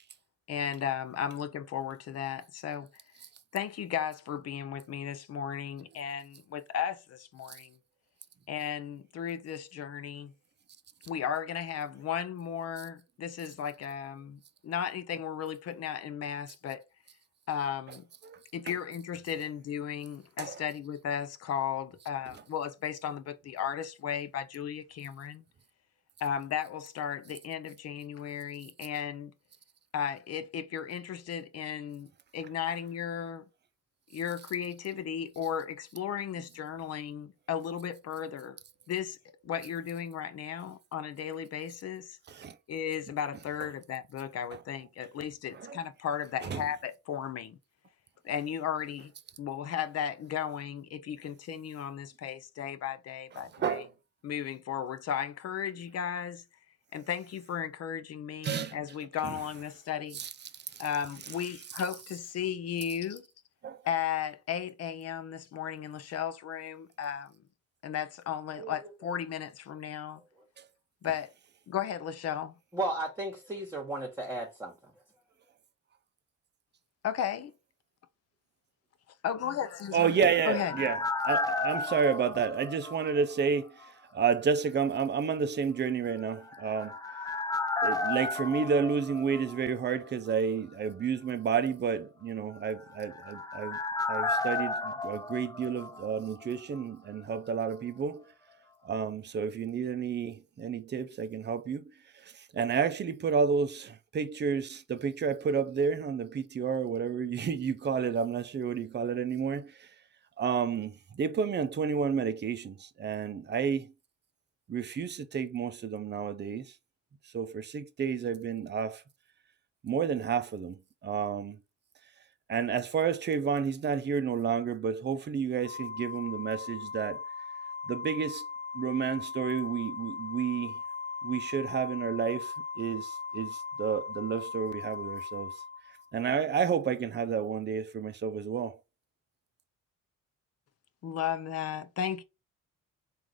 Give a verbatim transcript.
And um, I'm looking forward to that. So thank you guys for being with me this morning and with us this morning. And through this journey, we are going to have one more. This is like um not anything we're really putting out in mass, but um, if you're interested in doing a study with us called, uh, well, it's based on the book The Artist Way by Julia Cameron. Um, that will start the end of January. And uh, if, if you're interested in igniting your your creativity or exploring this journaling a little bit further, this, what you're doing right now on a daily basis, is about a third of that book, I would think. At least it's kind of part of that habit forming. And you already will have that going if you continue on this pace day by day by day moving forward. So I encourage you guys, and thank you for encouraging me as we've gone along this study. Um, we hope to see you at eight a.m. this morning in Lachelle's room, um, and that's only like forty minutes from now. But go ahead, Lachelle. Well, I think Caesar wanted to add something. Okay. Oh, go ahead, Caesar. Oh, yeah, yeah, go ahead. yeah. I, I'm sorry about that. I just wanted to say, uh, Jessica, I'm, I'm I'm on the same journey right now. Um, it, like for me, the losing weight is very hard because I, I abuse my body, but you know, I've I've I've, I've, I've studied a great deal of uh, nutrition and helped a lot of people. Um, so if you need any any tips, I can help you. And I actually put all those pictures, the picture I put up there on the P T R or whatever you, you call it, I'm not sure what you call it anymore. Um, they put me on twenty-one medications, and I refuse to take most of them nowadays. So for six days, I've been off more than half of them. Um, and as far as Trayvon, he's not here no longer, but hopefully you guys can give him the message that the biggest romance story we we we should have in our life is is the the love story we have with ourselves. And I, I hope I can have that one day for myself as well. Love that. Thank you.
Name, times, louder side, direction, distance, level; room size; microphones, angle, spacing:
voice 1, 0.5-2.9 3.5-7.7 8.5-10.3 11.1-16.8 17.5-18.0 18.5-25.4 26.2-29.3 29.9-32.1 32.3-33.5 34.1-38.6 38.9-39.2 39.4-42.2 42.7-47.6 48.2-49.1 49.4-53.8 54.2-56.4 56.9-60.2 60.8-63.3 63.8-67.3 67.8-70.2 71.0-71.3 71.7-72.5 77.0-77.5 79.2-80.2 80.5-80.7 141.0-142.2, left 8 dB, 55° left, 0.6 m, -35 dB
voice 2, 53.3-53.9 58.4-58.8 59.2-59.4 60.1-60.8 63.6-63.8 70.6-70.7 79.9-81.0 81.2-87.0 87.8-93.8 94.1-98.2 98.8-109.9 110.4-113.9 114.7-116.8 117.2-119.0 119.8-121.6 122.5-127.2 127.9-128.5 128.7-130.8 131.2-135.6 136.1-138.8, right 6 dB, 35° right, 0.5 m, -31 dB
voice 3, 72.7-74.9, right 2 dB, 10° right, 1.3 m, -35 dB
sound 1, 79.7-83.6 83.8-83.9 86.3-90.0 90.3-90.4 92.7-96.5 96.8-96.9, left 3 dB, 10° left, 0.5 m, -34 dB
Organ, 125.6-136.4, left 5 dB, 30° left, 0.9 m, -39 dB
3.8 x 2.5 x 4.6 m
cardioid pair, 90°, 30 cm